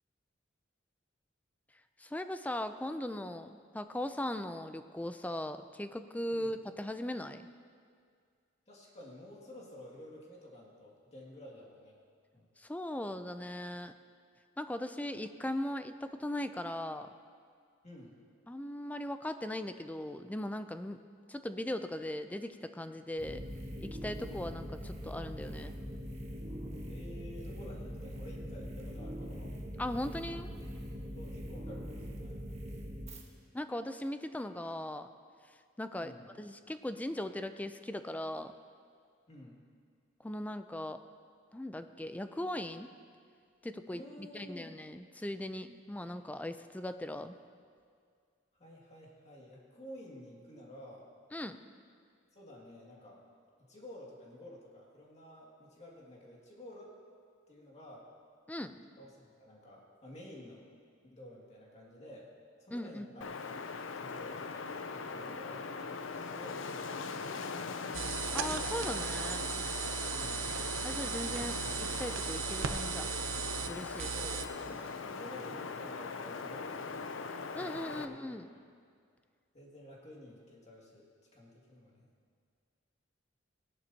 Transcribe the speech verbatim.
そういえばさ、今度の高尾山の旅行さ、計画立て始めない？確かにもうそろそろいろいろ決めとかんといけんぐらいだもんね。そうだね。なんか私一回も行ったことないから、うん。あんまり分かってないんだけど、でもなんかみちょっとビデオとかで出てきた感じで、行きたいとこはなんかちょっとあるんだよね。えー、どこらに行きたい？俺一回行ったことあるかも。あ、本当に？そう、結構仲良く行きたい。なんか私見てたのが、なんかうん。私結構神社お寺系好きだから、うん。このなんか、なんだっけ、薬王院ってとこう行みたいんだよーん。ね。ついでに。まあなんか挨拶がてら。はいはいはい。薬王院に行くなら、うん。そうだね。なんか、いち号路とかに号路とかいろんな道があるんだけど、いち号路っていうのがうん。高尾山のなんか、まあ、メインの道路みたいな感じで、そのうんうん。中にある神社が結構あるんだけど、ああ、そうだね。うん。あ、じゃあ全然行きたいとこ行ける感じだ。嬉しい。そう。いち号路に行けば大体そのうんう道んうんうん。全然楽に行けちゃうし、時間的にもね。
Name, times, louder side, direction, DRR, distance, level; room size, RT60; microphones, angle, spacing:
voice 1, 2.0-7.5 12.6-13.9 14.6-17.1 18.5-21.0 21.3-23.4 23.8-25.7 29.8-30.5 33.5-35.1 35.8-38.5 40.2-41.0 41.5-42.9 43.6-47.4 51.3-51.6 58.5-58.8 62.7-63.1 68.3-69.4 70.8-73.1 73.7-74.1 77.5-78.5, left 1 dB, 10° left, 9 dB, 0.4 m, -39 dB
voice 2, 8.7-12.0 12.3-12.5 17.8-18.1 26.9-29.6 31.1-32.4 36.0-36.3 39.3-39.6 43.9-44.8 48.6-51.0 52.3-53.2 53.7-56.9 57.5-58.1 59.0-60.7 61.0-62.3 62.6-63.4 63.9-67.7 70.1-70.5 74.0-77.2 77.9-78.2 78.5-78.6 79.5-82.1, left 1 dB, 35° left, -3 dB, 2.2 m, -51 dB
sound 1, 23.2-33.2, equal, 35° right, 1.3 m, -42 dB
Wind, 63.2-78.1, left 4 dB, 75° left, 0.6 m, -40 dB
sound 2, 67.9-74.5, right 8 dB, 85° right, 0.7 m, -37 dB
18.5 x 11.0 x 2.8 m, 2.1 s
head